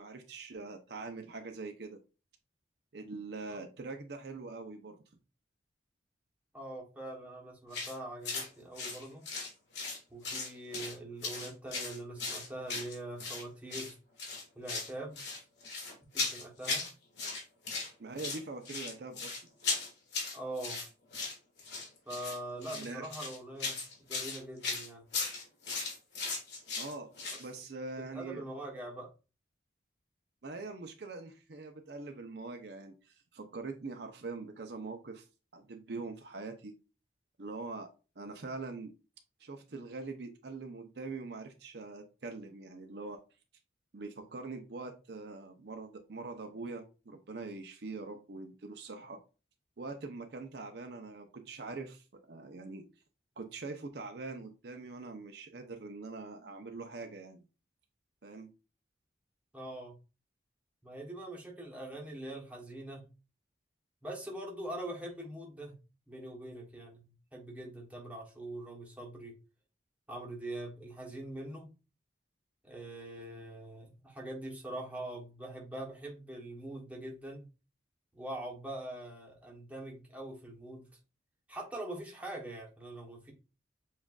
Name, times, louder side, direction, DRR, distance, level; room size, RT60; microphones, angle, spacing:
voice 1, 0.0-2.0 2.9-5.0 18.0-19.5 22.7-23.1 26.8-27.1 27.4-28.4 30.4-35.3 35.5-36.8 37.4-37.9 38.2-38.9 39.4-43.2 43.9-49.2 49.8-52.9 53.4-57.4 58.2-58.5, right 3 dB, 60° right, 5 dB, 0.6 m, -43 dB
voice 2, 6.5-9.2 10.1-14.0 14.5-15.2 16.1-16.8 20.3-20.8 22.1-25.1 27.3-27.4 28.1-29.1 59.5-59.9 60.8-63.1 64.0-65.8 66.1-69.4 70.1-71.7 72.6-77.4 78.1-80.9 81.5-83.3, right 1 dB, 5° right, -2 dB, 1.0 m, -43 dB
sound 1, 7.7-7.9 8.2-8.5 8.8-10.0 10.2-10.9 11.2-13.4 13.7-13.9 14.2-14.9 15.2-16.9 17.2-17.9 18.2-27.4, left 4 dB, 65° left, 1.8 m, -37 dB
7.2 x 2.5 x 2.3 m, 0.32 s
head